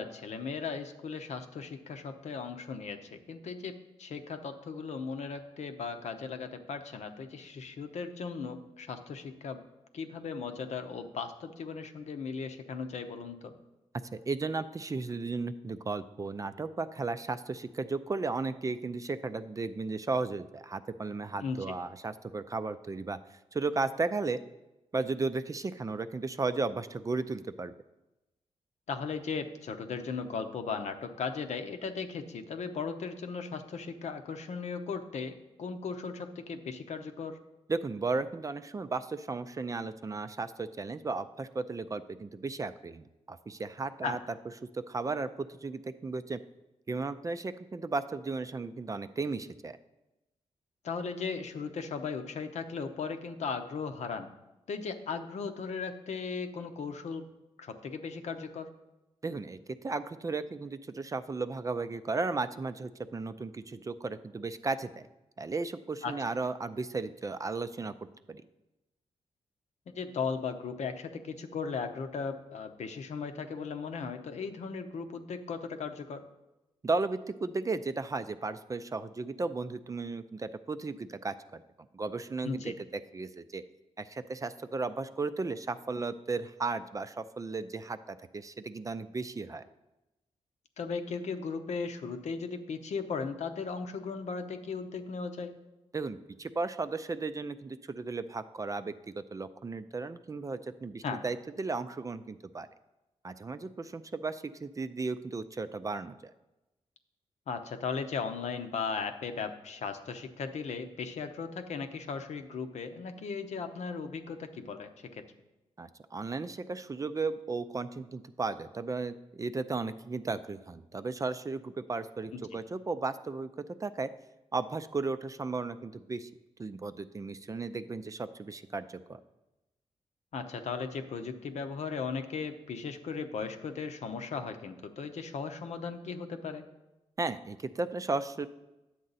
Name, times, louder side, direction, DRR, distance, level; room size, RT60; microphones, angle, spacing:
voice 1, 0.0-9.6 9.9-13.5 21.4-21.8 28.9-37.4 44.0-44.2 50.8-54.3 54.7-57.3 57.6-58.7 66.0-66.2 70.0-76.2 82.4-82.7 90.8-95.6 101.0-101.2 107.5-115.2 122.3-122.4 130.3-136.6, left 5 dB, 70° left, 7 dB, 0.8 m, -37 dB
voice 2, 14.3-24.4 24.9-27.7 37.7-44.2 44.7-46.4 46.9-49.8 59.2-65.1 65.4-67.9 68.3-68.4 76.8-81.6 81.9-83.6 84.0-89.6 95.9-102.7 103.2-106.3 115.8-123.5 123.8-124.1 124.5-126.3 126.6-129.2 137.2-138.5, right 3 dB, 30° right, 11 dB, 0.4 m, -35 dB
10.0 x 7.6 x 4.1 m, 0.99 s
cardioid pair, 90°, 12 cm